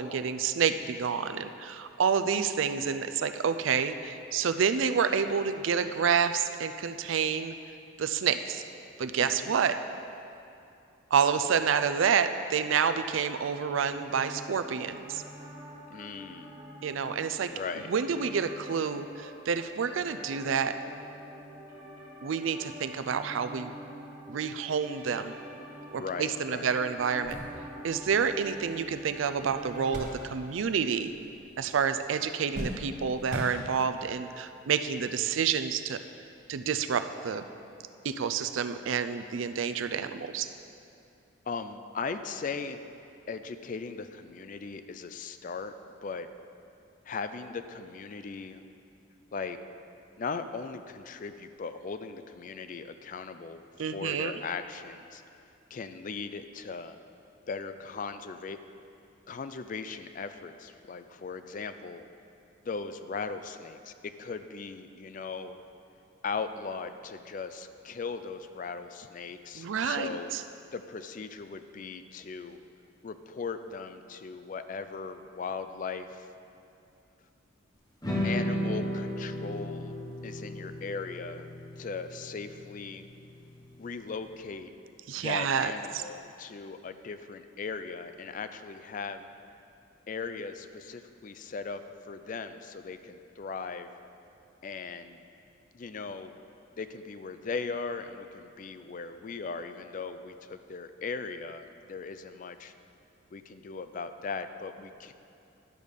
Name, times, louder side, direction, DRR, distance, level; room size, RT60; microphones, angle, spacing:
voice 1, 0.0-7.5 8.0-8.6 9.0-9.8 11.1-15.2 16.8-17.5 17.9-20.7 22.2-23.7 24.3-25.3 25.9-27.4 27.8-31.1 31.6-36.0 36.5-37.4 38.0-40.5 53.8-54.4 69.5-70.4 85.1-85.7, right 6 dB, 75° right, 10 dB, 0.4 m, -28 dB
voice 2, 9.2-9.5 15.9-16.6 17.5-17.9 25.9-26.7 41.5-42.8 43.3-45.7 46.0-46.3 47.1-48.6 49.3-49.6 50.2-55.2 55.7-57.0 57.5-58.6 59.3-62.1 62.6-65.6 66.2-70.3 70.7-72.6 73.0-76.3 78.2-80.0 80.2-81.5 81.8-83.1 83.8-84.7 85.2-89.3 90.1-93.9 94.6-95.2 95.7-96.4 96.8-102.7 103.3-105.1, left 4 dB, 40° left, 10 dB, 0.4 m, -38 dB
sound 1, 13.6-30.0, equal, 20° right, 1.4 m, -46 dB
sound 2, 27.0-30.8 31.0-31.7 32.0-34.1 34.9-35.0 36.3-36.4, equal, 45° right, 2.4 m, -40 dB
sound 3, 78.0-84.3, equal, 20° left, 1.2 m, -35 dB
10.5 x 5.3 x 6.5 m, 2.6 s
head